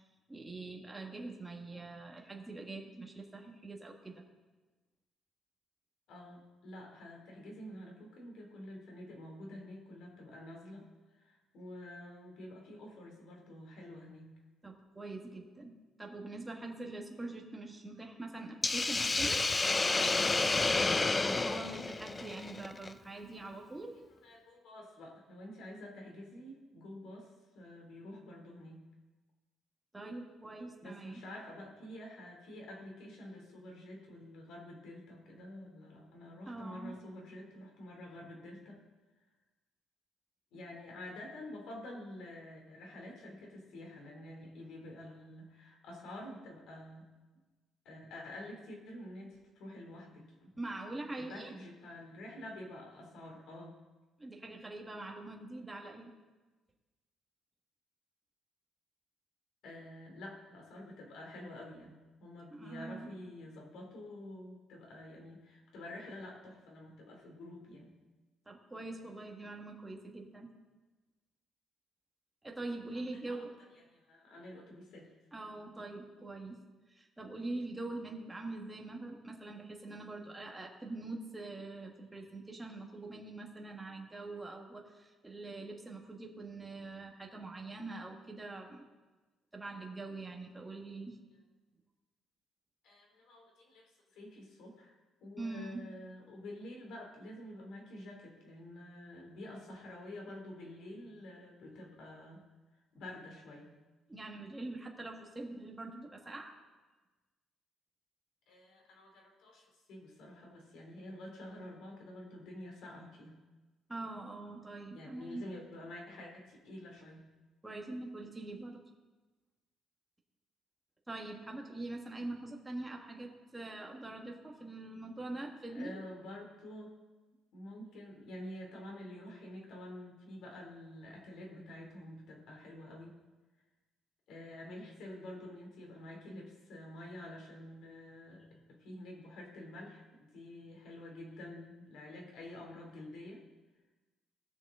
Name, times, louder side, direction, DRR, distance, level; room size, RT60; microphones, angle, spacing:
voice 1, 0.3-4.2 14.6-19.5 21.2-24.0 29.9-31.2 36.5-37.0 50.6-51.5 54.2-56.1 62.5-63.1 68.4-70.5 72.4-73.5 75.3-76.6 76.9-88.8 89.5-91.2 95.4-95.8 104.1-106.5 113.9-115.5 117.6-118.8 121.1-126.0, right 2 dB, 10° right, 1 dB, 1.5 m, -44 dB
voice 2, 6.1-14.3 23.7-23.8 24.1-28.8 30.8-38.8 40.5-47.0 47.8-50.5 51.2-53.8 59.6-67.9 72.9-73.0 73.3-73.4 73.7-75.1 92.8-95.0 95.2-102.5 102.9-103.7 108.5-113.4 114.9-117.2 125.7-127.0 127.5-133.2 134.3-143.4, left 1 dB, 75° left, 1 dB, 2.8 m, -48 dB
Hiss, 18.6-22.9, left 3 dB, 20° left, 0.4 m, -30 dB
18.5 x 6.6 x 3.7 m, 1.2 s
cardioid pair, 130°, 0 cm